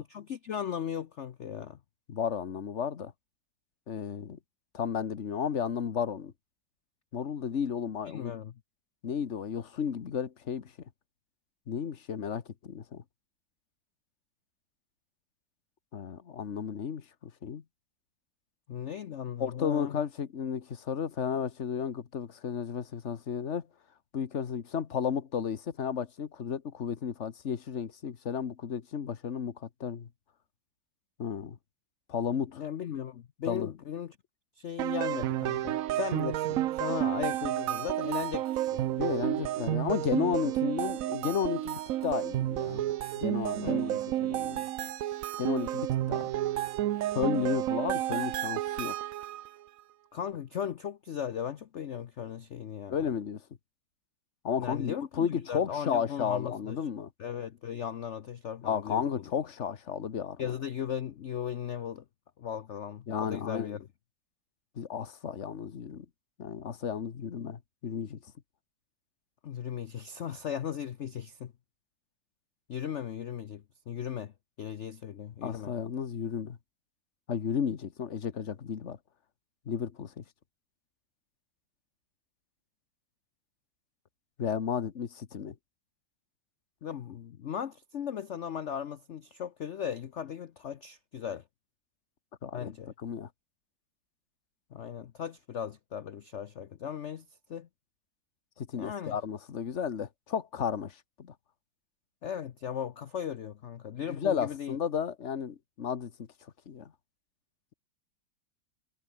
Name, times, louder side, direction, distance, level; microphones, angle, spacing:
voice 1, 0.0-1.8 8.1-8.6 18.7-19.9 32.5-34.2 34.6-38.9 43.6-44.1 50.1-53.0 54.6-56.8 57.2-59.3 60.4-62.0 62.4-63.8 69.4-71.5 72.7-74.3 74.6-75.7 86.8-91.4 92.5-92.9 94.7-97.7 98.8-99.2 102.2-104.8, left 8 dB, 60° left, 0.7 m, -37 dB
voice 2, 2.1-3.1 3.9-4.4 4.7-6.3 7.1-8.3 9.0-10.7 11.7-13.0 15.9-17.6 19.4-23.7 24.1-29.5 29.8-30.1 31.2-31.6 32.1-32.6 33.5-33.7 39.0-42.8 43.2-44.7 45.4-46.3 47.1-48.9 52.9-53.4 54.4-57.1 58.6-60.4 63.1-63.8 64.8-66.0 66.4-68.2 75.4-76.6 77.3-79.0 79.7-80.2 84.4-85.5 92.4-92.7 93.0-93.3 98.6-101.3 104.1-106.1 106.7-106.9, left 7 dB, 40° left, 1.4 m, -33 dB
sound 1, 34.8-49.5, right 13 dB, 80° right, 0.7 m, -31 dB
omnidirectional pair, 2.1 m